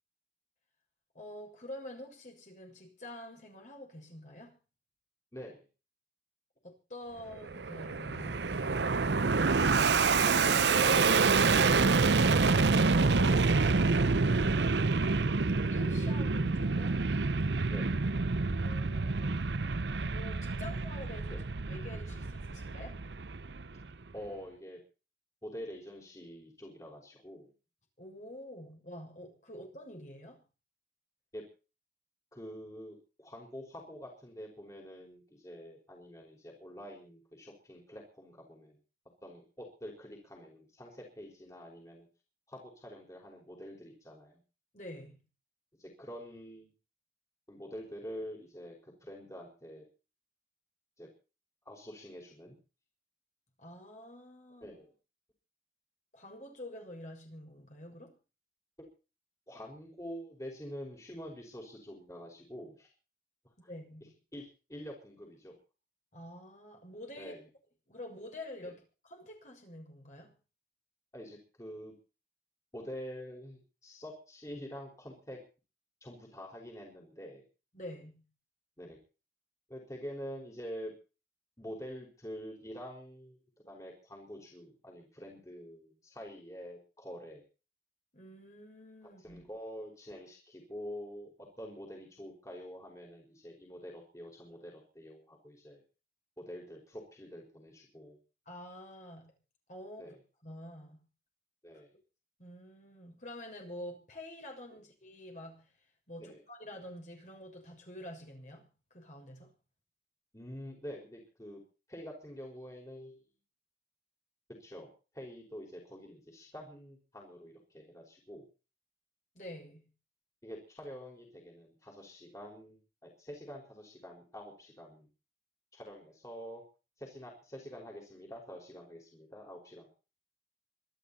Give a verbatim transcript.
어 그러면 혹시 지금 직장 생활하고 계신가요? 네. 어떤 일 하고 계세요? 모든 시험 중에? 네. 어 그럼 직장 생활에 대해서 좀 얘기해 주실 수 있으실까요? 어, 이게 모델 에이전시 쪽이라 가지고 오. 와 어 그 어떤 일이에요? 이게 그 광고 화보 같은 데 보면은 이제 아니면 이제 온라인 그 쇼핑 플랫폼 가보면 어떤 옷들 클릭하면 상세 페이지나 아니면 화보 촬영들 하는 모델들 있잖아요. 네. 이제 그런 모델들을 이제 그 브랜드한테 이제 아웃소싱 해주는 아. 네네. 광고 쪽에서 일하시는 건가요, 그럼? 광고 내지는 휴먼 리소스 쪽이라 가지고 네. 일, 인력 공급이죠. 아 모델 네. 그럼 모델을 네. 이렇게 컨택하시는 건가요? 아, 이제 그 모델 서치랑 컨택 전부 다 하긴 했는데, 네. 네네. 그 대개는 이제 모델들이랑 그다음에 광고주 아니면 브랜드 사이의 거래 같은 음. 거 진행시키고 어떤 모델이 좋을까요? 하면은 이제 이 모델 어때요? 저 모델 어때요? 하고 이제 모델들 프로필들 보내주고, 아. 어 네, 그렇구나. 네, 음. 그러면은 뭐 네, 페이라든지 막 뭐 네. 조건이라든지 그런 것도 다 조율하시겠네요? 그 가운데서? 음, 네. 근데 그 페이 같은 경우에는 그쵸. 페이도 이제 거기는 이제 시간당으로 이렇게 해가지고 네. 이게 촬영이 대개는 다섯 시간, 아니 세 시간, 다섯 시간, 아홉 시간 촬영해서 세 시간, 세 시간 하겠습니다. 다섯 시간 하겠습니다. 아홉 시간.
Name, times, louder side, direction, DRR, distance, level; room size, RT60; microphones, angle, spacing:
voice 1, 1.1-4.6 6.6-8.8 15.7-17.0 18.6-19.5 20.1-23.0 28.0-30.4 44.7-45.2 53.6-54.8 56.1-58.1 63.6-64.1 66.1-67.3 67.9-70.3 77.7-78.2 88.1-89.4 98.4-99.3 99.7-100.1 100.4-101.0 102.4-105.7 106.1-109.5 119.3-119.8, left 1 dB, 45° left, 1 dB, 6.6 m, -47 dB
voice 2, 5.3-5.6 10.1-11.1 17.7-18.0 21.3-21.4 24.1-24.8 25.4-27.5 31.3-31.4 32.3-38.8 39.2-42.1 42.5-44.4 45.8-46.7 47.5-49.8 51.0-51.1 51.7-52.6 54.6-54.9 59.5-62.9 63.6-63.7 64.3-65.5 67.2-67.4 71.1-71.9 72.7-75.4 76.0-77.4 78.8-79.0 79.7-80.9 81.6-83.4 83.7-87.4 89.2-95.8 96.4-98.2 100.0-100.2 101.6-101.9 106.2-106.4 110.3-111.6 111.9-113.2 114.6-114.9 115.1-118.5 120.4-122.8 123.0-125.1 125.7-126.6 127.0-129.9, equal, 20° left, 0 dB, 5.4 m, -46 dB
Fixed-wing aircraft airplane, 7.3-23.9, right 4 dB, 80° right, 0.8 m, -27 dB
25.5 x 11.5 x 4.3 m, 0.35 s
head